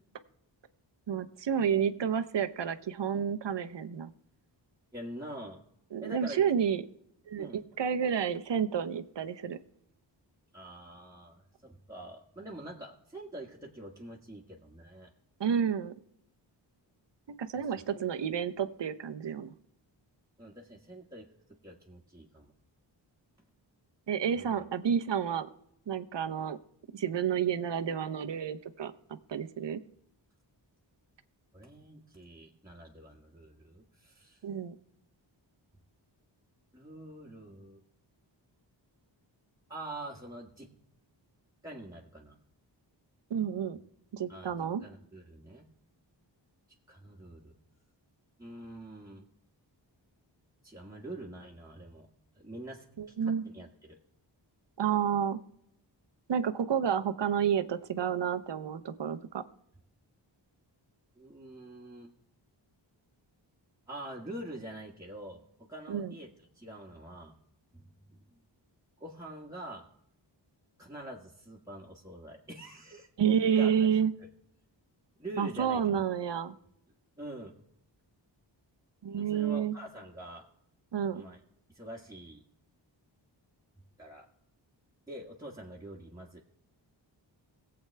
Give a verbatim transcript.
どっちもユニットバスやから基本食べへんな。やんな。え、でも週にいっかいぐらい銭湯に行ったりする。あー、そっか。まあ、でもなんか、銭湯行くときは気持ちいいけどね。うん。なんかそれも一つのイベントっていう感じよな。うん、確かに銭湯行くときは気持ちいいかも。え、A さん、あ、B さんは、なんかあの、自分の家ならではのルールとかあったりする？オレンジならではのルール。うん。ルール。ああ、その実家になるかな。うんうん。実ああ、家の。実家のルールね。実家のルール。うーん。ち、あんまりルールないな、でも。みんな好き勝手にやってる。ああー、なんかここが他の家と違うなって思うところとか。うーん。ああ、ルールじゃないけど、他のうん。家と違うのは、ご飯が必ずスーパーのお惣菜が味ええ、ルーあ、ルじゃないそうけど、なんや。うん。まあそれはお母ええ、さんが、うん。まあ、忙しいから、で、お父さんが料理まず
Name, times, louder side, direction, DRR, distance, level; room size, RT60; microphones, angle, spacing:
voice 1, 1.1-4.1 5.9-6.8 7.3-9.6 15.4-15.9 17.3-19.5 24.1-25.5 25.9-26.6 26.9-28.9 29.3-29.8 34.4-34.7 43.3-43.8 44.1-44.8 53.0-53.4 54.8-55.4 56.3-59.4 65.9-66.1 73.2-74.1 75.4-76.6 79.0-79.7 80.9-81.2, right 8 dB, 65° right, 11 dB, 0.8 m, -30 dB
voice 2, 4.9-5.6 6.0-6.4 7.4-7.6 10.5-15.1 17.9-18.0 20.4-21.3 21.6-22.5 24.3-24.6 31.5-34.4 36.7-37.8 39.7-40.7 41.6-42.3 44.3-45.7 46.9-47.5 48.4-49.2 50.6-52.1 52.3-54.0 61.1-62.1 63.9-66.3 66.5-67.3 67.7-67.8 68.3-68.4 69.0-69.9 70.8-73.1 73.5-73.9 74.2-74.3 75.2-75.8 77.2-77.5 79.2-80.4 81.1-81.4 81.7-82.4 84.0-84.3 85.1-86.5, right 1 dB, 10° right, -3 dB, 1.6 m, -45 dB
18.0 x 8.0 x 3.3 m, 0.75 s
cardioid pair, 60°, 46 cm